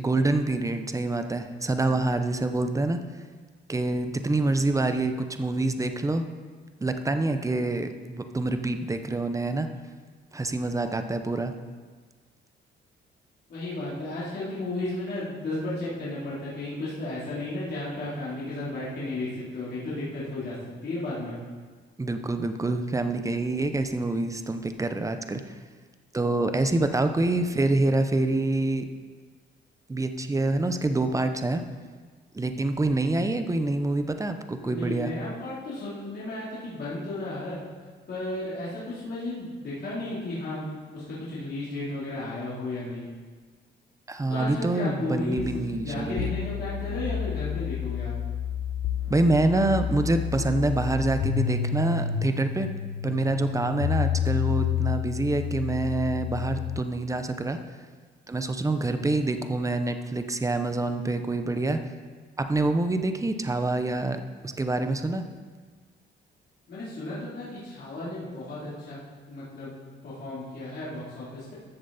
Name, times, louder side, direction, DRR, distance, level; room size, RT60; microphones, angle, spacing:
voice 1, 0.0-3.0 3.7-6.2 6.8-9.7 10.3-11.5 22.0-25.5 26.1-28.9 29.9-31.6 32.3-35.1 44.1-46.4 49.1-52.7 53.0-57.6 58.3-61.8 62.4-64.2 64.4-65.2, right 2 dB, 15° right, 8 dB, 0.8 m, -26 dB
voice 2, 13.5-20.6 20.8-21.4 34.6-37.6 38.1-40.6 40.9-43.1 44.3-48.1 66.7-69.0 69.3-69.7 70.0-71.5, left 2 dB, 55° left, -9 dB, 3.6 m, -34 dB
sound 1, 45.4-56.8, left 9 dB, 80° left, 0.7 m, -30 dB
14.0 x 7.2 x 4.2 m, 1.5 s
cardioid pair, 90°, 20 cm